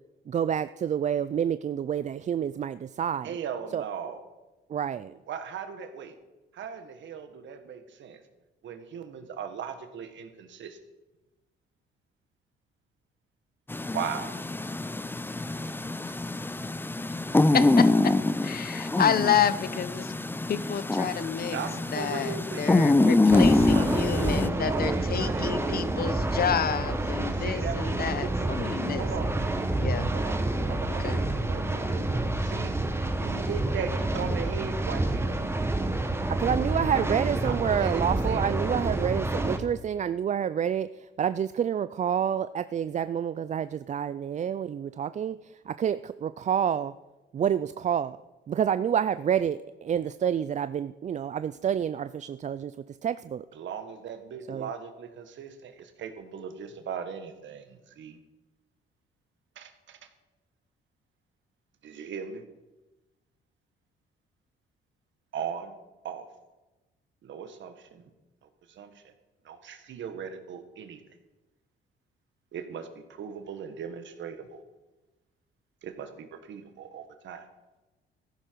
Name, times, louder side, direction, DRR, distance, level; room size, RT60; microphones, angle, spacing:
voice 1, 0.3-3.4 3.7-3.8 4.7-5.1 36.3-46.9 47.3-48.2 48.5-53.5 54.5-54.7, right 8 dB, 35° right, 15 dB, 0.4 m, -28 dB
voice 2, 3.2-4.2 5.3-6.2 6.5-8.2 8.6-10.8 13.9-14.4 15.6-15.7 16.0-16.2 21.5-26.1 26.9-28.5 29.0-29.7 30.1-32.8 33.1-35.4 36.9-38.6 53.6-58.2 59.6-60.1 61.8-62.4 65.3-65.8 66.0-66.3 67.2-68.1 68.4-69.1 69.4-71.0 72.5-74.6 75.8-77.5, right 7 dB, 70° right, 8 dB, 1.7 m, -38 dB
sound 1, 13.7-24.5, left 2 dB, 10° left, 0.6 m, -25 dB
voice 3, 17.5-18.1 18.4-20.1 20.5-21.6 21.9-29.0 29.8-30.1 31.0-31.2, left 8 dB, 50° left, 14 dB, 0.9 m, -29 dB
sound 2, 23.3-39.6, right 2 dB, 10° right, 1.3 m, -28 dB
14.5 x 11.5 x 4.7 m, 1.1 s
cardioid pair, 90°, 20 cm